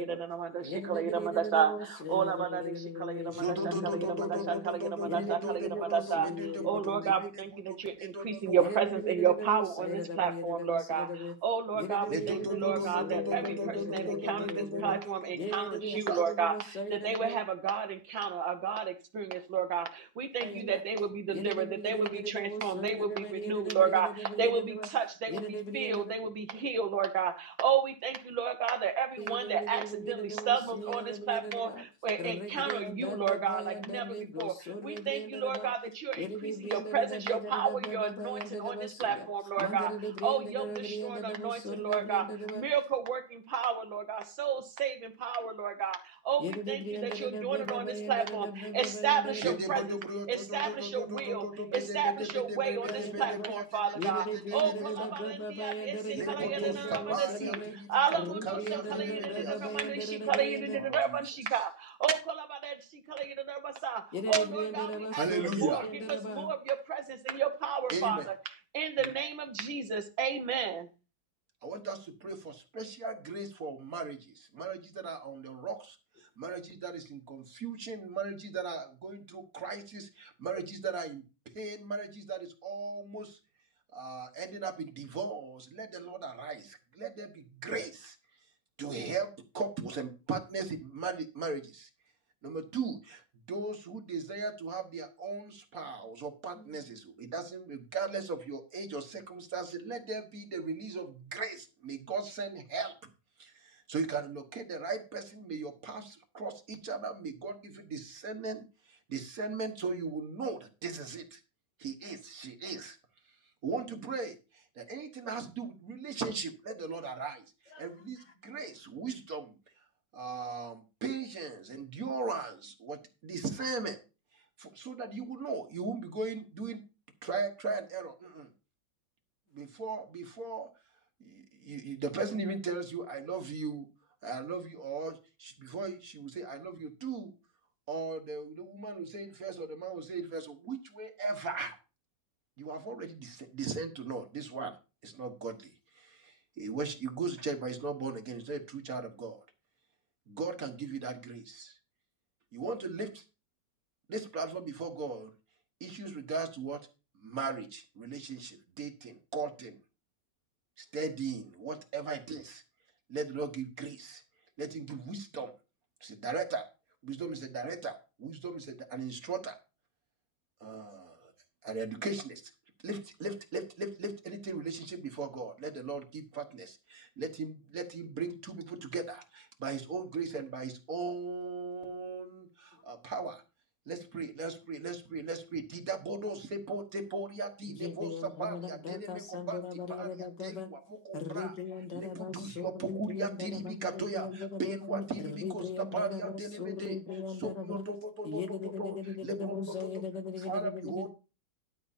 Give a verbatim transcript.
Lord God, we thank you that you're increasing your presence and your power on this platform, Lord God. Oh Lord God, we thank you, Lord God, that every person that encounters this platform encounters you, Lord God, that they will have a God encounter, a God experience, Lord God. We thank you that they will be delivered, that they will be transformed, they will be renewed, Lord God. They will be touched, they will be filled, they will be healed, Lord God. Oh, we thank you, Lord God, that everyone that accidentally stumbles on this platform will encounter you, Lord God, like never before. We thank you, Lord God, that you're increasing your presence, your power, your anointing on this platform, Lord God. Oh, yoke destroying anointing, Lord God. Miracle working power, Lord God. Soul saving power, Lord God. Oh, we thank you that you're doing it on this platform. Establish your presence, establish your will, establish your way on this platform, Father God. Oh, hallelujah. Give us more of your presence and your power, Amen. Father. In the name of Jesus, amen. I want us to pray for special grace for marriages, marriages that are on the rocks, marriages that is in confusion, marriages that are going through crisis, marriages that are in pain, marriages that is almost uh, ending up in divorce. Let the Lord arise. Let there be grace to help couples and partners in marriages. Number two, those who desire to have their own spouse or partners, it doesn't, regardless of your age or circumstances, let there be the release of grace. May God send help so you can locate the right person. May your paths cross each other. May God give you discernment, discernment so you will know that this is it. He is, she is. We want to pray that anything that has to do with relationship, let the Lord arise and release grace, wisdom, Um, patience, endurance, what discernment, for, so that you will know you won't be going doing try try and error. Mm-mm. Before before you, you, the person even tells you I love you, I love you, or she, before she will say I love you too, or the, the woman will say it first, or the man will say it first, or which way ever, you have already discerned to know this one is not godly. He, he goes to church, but he's not born again. He's not a true child of God. God can give you that grace. You want to lift this platform before God, issues regards to what? Marriage, relationship, dating, courting, studying, whatever it is. Let the Lord give grace. Let him give wisdom. It's a director. Wisdom is a director. Wisdom is a, an instructor. Uh, an educationist. Lift, lift, lift, lift, lift anything relationship before God. Let the Lord give partners. Let him, let him bring two people together by his own grace and by his own uh, power. Let's pray, let's pray, let's pray, let's pray. Tida bodo sepo teporiati levo saparia teleme kombanti paria tewa mukobra lepo tuslo pokuria tiribi katoya penwa tiribi kosta paria telemete so yoto toto toto lepo. Father, behold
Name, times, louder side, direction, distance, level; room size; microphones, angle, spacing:
voice 1, 0.0-6.3 6.6-16.6 16.9-34.5 34.8-39.9 40.2-42.3 42.5-50.0 50.3-51.5 51.7-54.3 54.5-56.0 56.3-57.6 57.9-65.3 65.6-65.8 66.1-68.4 68.7-70.9, right 8 dB, 80° right, 2.0 m, -32 dB
voice 2, 0.6-4.6 5.0-7.2 8.6-11.4 11.7-15.0 15.3-17.4 20.4-20.8 21.3-24.9 25.3-26.1 29.2-31.8 32.2-35.7 36.2-39.3 39.6-42.6 46.4-49.6 52.8-53.5 53.9-57.7 58.1-60.8 64.1-66.5 69.0-69.1 96.6-96.8 117.7-117.9 187.7-190.7 191.1-197.8 198.2-201.1, equal, 65° left, 2.2 m, -38 dB
voice 3, 3.3-8.7 12.1-16.2 49.3-55.1 56.1-57.9 58.4-59.6 60.7-61.2 65.1-65.9 67.9-68.3 71.6-81.2 81.6-83.4 83.9-88.2 88.8-91.9 92.4-93.2 93.5-102.9 103.4-111.4 111.8-113.0 113.6-117.5 117.8-119.6 120.1-124.0 124.6-126.8 127.2-128.5 129.5-130.7 131.2-133.9 134.2-137.3 137.9-141.8 142.6-144.7 145.0-149.4 150.3-151.7 152.5-153.2 154.1-155.3 155.8-156.8 157.2-159.8 160.8-162.6 163.1-164.2 164.6-165.5 166.0-166.6 167.0-169.5 170.6-171.3 171.6-172.4 172.8-183.4 183.9-189.6 189.9-191.6 191.9-195.7 195.9-197.0 197.4-199.0 199.2-199.9 200.4-201.1, right 3 dB, 50° right, 1.7 m, -38 dB
12.0 x 6.2 x 4.3 m
omnidirectional pair, 2.1 m